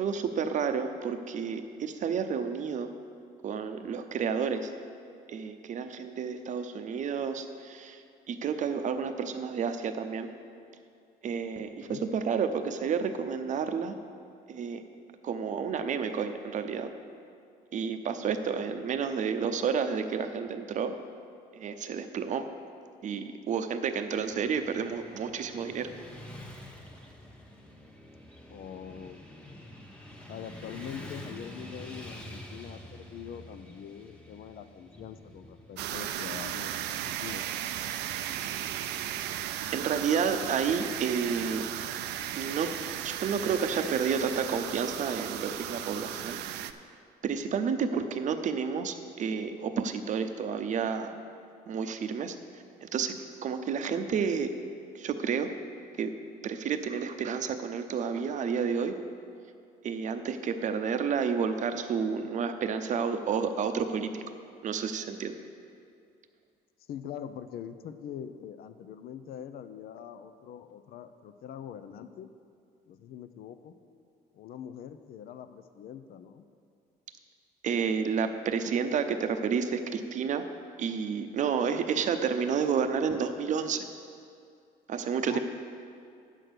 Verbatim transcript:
algo súper raro porque él se había reunido con los creadores, eh, que eran gente de Estados Unidos y creo que algunas personas de Asia también. Eh, y fue súper raro porque salió a recomendarla eh, como una meme coin en realidad. Y pasó esto, en menos de dos horas desde que la gente entró, eh, se desplomó. Y hubo gente que entró en serio y perdió mu- muchísimo dinero. O actualmente ayer mismo Argentina ha perdido también el tema de la confianza con respecto a los ciudadanos argentinos. En realidad ahí el, no, yo no creo que haya perdido tanta confianza en lo que es la población. Principalmente porque no tenemos eh, opositores todavía muy firmes. Entonces, como que la gente, yo creo, que prefiere tener esperanza con él todavía a día de hoy, eh, antes que perderla y volcar su nueva esperanza a, a otro político. No sé si se entiende. Sí, claro, porque he visto que eh, anteriormente a él había otro, otra, creo que era gobernante, no sé si me equivoco, una mujer que era la presidenta, ¿no? Eh, la presidenta a que te referís es Cristina y no, es- ella terminó de gobernar en dos mil once, hace mucho tiempo.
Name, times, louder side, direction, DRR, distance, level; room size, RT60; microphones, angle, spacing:
voice 1, 0.0-2.9 3.4-4.7 5.3-10.3 11.2-14.0 14.5-14.8 15.2-16.9 17.7-20.9 21.5-22.5 23.0-25.9 39.7-41.6 42.4-42.7 43.0-46.4 47.2-51.1 51.7-53.2 53.4-54.5 54.9-55.5 56.0-56.1 56.4-59.0 59.8-64.2 64.6-65.4 77.6-80.5 80.8-83.8 84.9-85.4, right 6 dB, 45° right, 8 dB, 0.7 m, -30 dB
voice 2, 11.6-12.0 28.5-29.2 30.3-36.7 37.0-37.4 66.9-72.3 72.9-73.7 74.3-76.4 85.3-85.4, left 9 dB, 65° left, 11 dB, 0.6 m, -43 dB
Motorcycle / Traffic noise roadway noise, 24.2-38.3, left 1 dB, 5° left, 1.1 m, -48 dB
sound 1, 35.8-46.7, right 11 dB, 85° right, 0.4 m, -35 dB
9.0 x 6.2 x 6.7 m, 2.4 s
cardioid pair, 110°, 17 cm